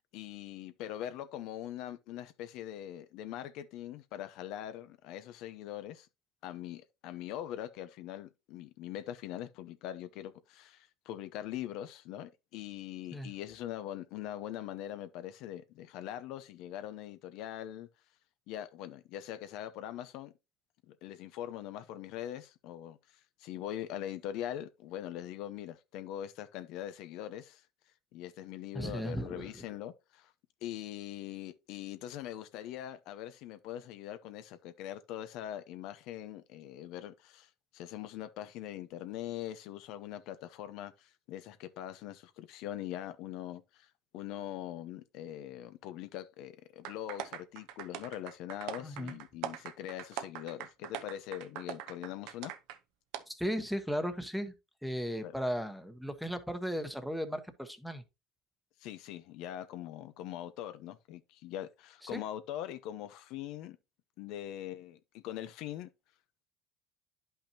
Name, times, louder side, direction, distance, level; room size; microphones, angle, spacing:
voice 1, 0.1-6.1 6.4-17.9 18.5-20.3 20.9-27.6 28.1-30.3 30.6-52.5 55.2-55.3 58.8-63.8 64.2-65.9, left 12 dB, 65° left, 0.7 m, -42 dB
voice 2, 28.7-29.5 48.8-49.2 53.3-54.5 54.8-58.0 62.1-62.2, equal, ahead, 1.0 m, -36 dB
sound 1, 46.8-52.8 53.1-53.2, right 11 dB, 75° right, 0.8 m, -42 dB
10.5 x 5.6 x 2.9 m
cardioid pair, 135°, 0 cm